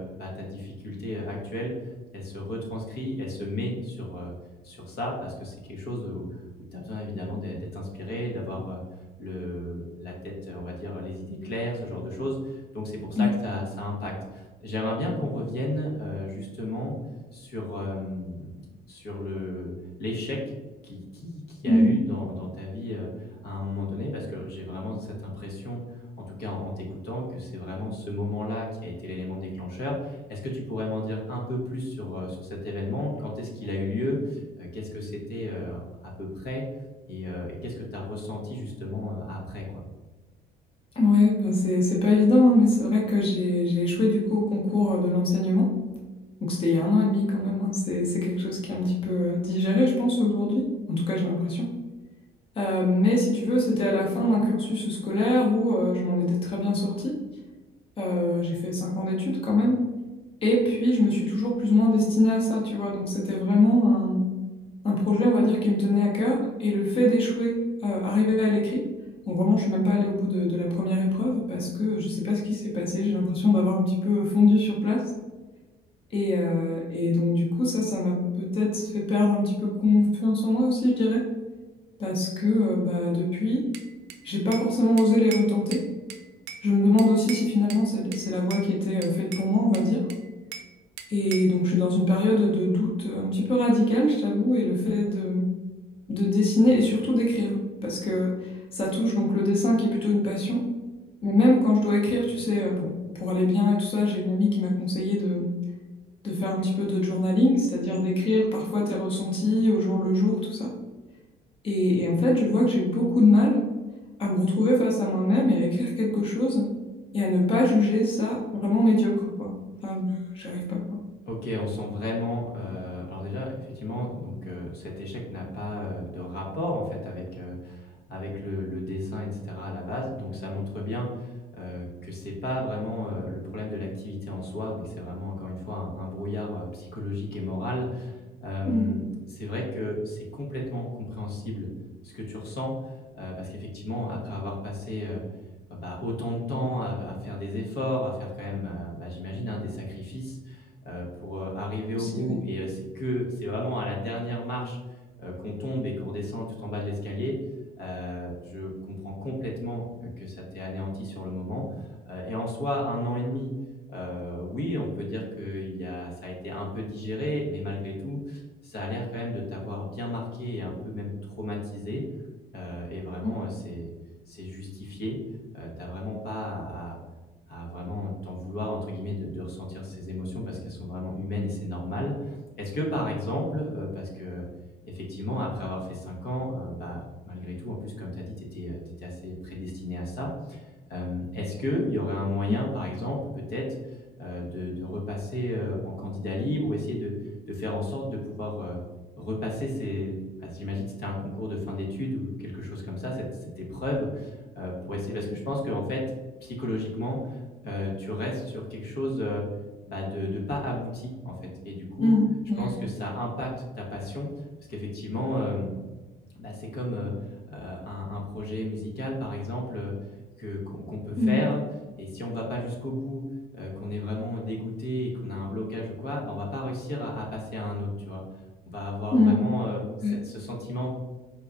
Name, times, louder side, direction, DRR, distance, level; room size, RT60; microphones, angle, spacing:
voice 1, 0.0-1.7 2.1-4.3 4.6-6.3 6.7-8.8 9.2-16.9 17.3-18.6 18.9-19.7 20.0-20.4 20.8-25.8 26.2-36.6 37.1-39.8 121.3-141.7 142.0-145.2 145.7-157.4 157.8-163.5 163.9-172.0 172.5-173.9 174.3-175.2 175.5-177.0 177.5-184.4 184.8-197.1 197.5-198.8 199.2-206.1 206.4-209.4 209.9-211.4 211.6-212.1 212.6-215.7 216.4-221.6 221.9-223.3 223.5-228.2 228.7-230.9, left 1 dB, 70° left, -1 dB, 1.0 m, -33 dB
voice 2, 41.0-45.7 46.4-51.7 52.6-57.1 58.0-59.8 60.4-64.3 64.8-68.8 69.3-75.1 76.1-81.2 82.0-83.6 84.2-85.8 86.6-90.1 91.1-95.5 96.1-100.6 101.2-105.5 106.2-110.7 111.6-113.6 114.2-116.7 117.1-119.5 119.8-120.0 120.3-121.0 138.6-138.9 152.0-152.3 173.2-173.3 212.0-212.7 221.2-221.4 229.1-229.4 230.0-230.1, left 2 dB, 35° left, -2 dB, 0.8 m, -23 dB
Bell / Glass, 83.7-84.7 85.0-86.7 87.0-87.9 88.1-88.7 89.0-90.7 91.0-91.6, right 7 dB, 85° right, 0.4 m, -40 dB
4.4 x 2.3 x 2.5 m, 1.2 s
cardioid pair, 110°, 17 cm